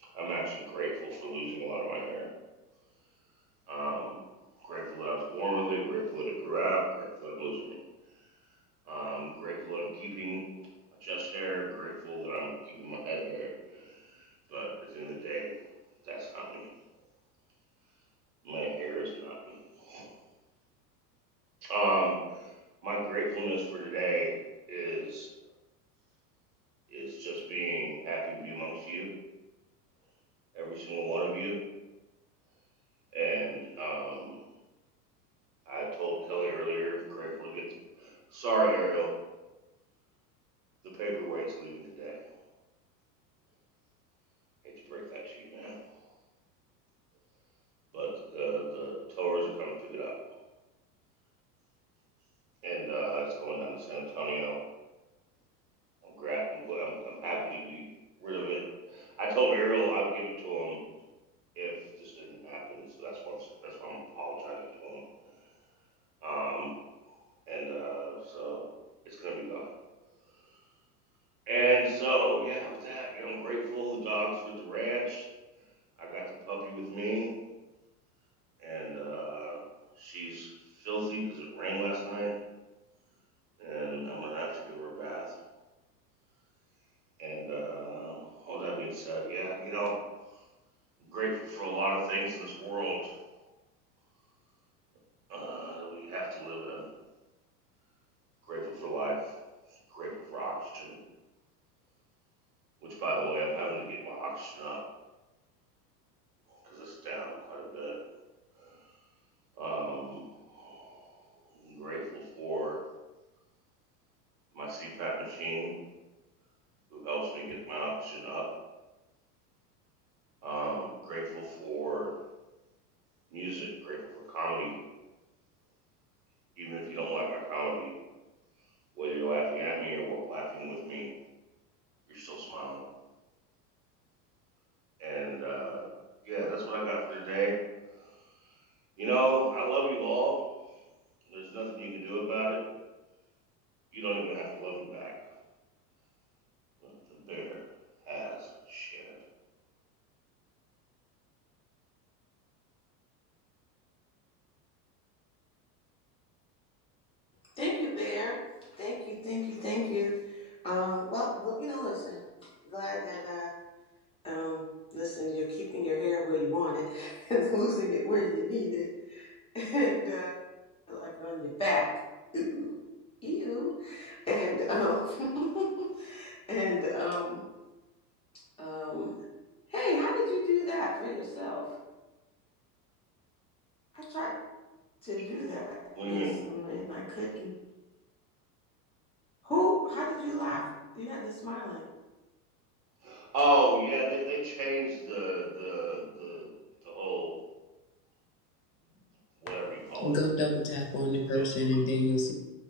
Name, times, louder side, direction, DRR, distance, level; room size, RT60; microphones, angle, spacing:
voice 1, 0.0-2.3 3.7-4.2 4.6-7.7 8.9-10.4 11.0-15.6 16.0-16.7 18.4-20.1 21.6-22.5 22.8-24.4 24.7-25.3 26.9-29.1 30.5-31.6 33.1-34.4 35.7-39.2 40.8-42.2 44.6-45.8 47.9-50.1 52.6-54.6 56.0-57.9 58.2-60.8 61.6-65.0 66.2-66.8 67.1-67.2 67.5-68.6 69.1-69.7 71.5-75.3 76.0-77.4 78.6-79.6 80.0-80.5 80.8-82.4 83.6-85.4 87.2-90.0 91.0-93.2 95.3-96.9 98.5-99.3 99.9-101.0 102.8-104.8 106.6-108.0 108.6-108.8 109.6-111.2 111.5-112.8 114.5-115.7 116.9-118.5 120.4-122.2 123.3-124.8 126.6-127.9 128.9-131.1 132.1-132.8 135.0-135.9 136.2-137.6 137.9-138.1 139.0-140.4 141.3-142.6 143.9-145.1 146.8-147.7 148.1-149.1 185.3-185.5 185.9-186.7 193.0-196.5 196.8-197.3 199.4-200.2 201.3-201.4, right 2 dB, 65° right, -2 dB, 1.0 m, -34 dB
voice 2, 157.6-158.4 158.7-162.2 162.6-163.5 164.2-164.7 164.9-170.3 170.9-171.8 172.3-172.7 173.2-177.4 178.6-179.1 179.7-181.6 183.9-184.3 185.0-185.8 186.0-187.5 189.4-190.6 190.9-191.8, left 2 dB, 10° left, -6 dB, 0.7 m, -32 dB
voice 3, 199.9-202.3, left 1 dB, 50° left, 1 dB, 0.7 m, -28 dB
2.3 x 2.1 x 3.0 m, 1.1 s
hypercardioid pair, 95°, 49 cm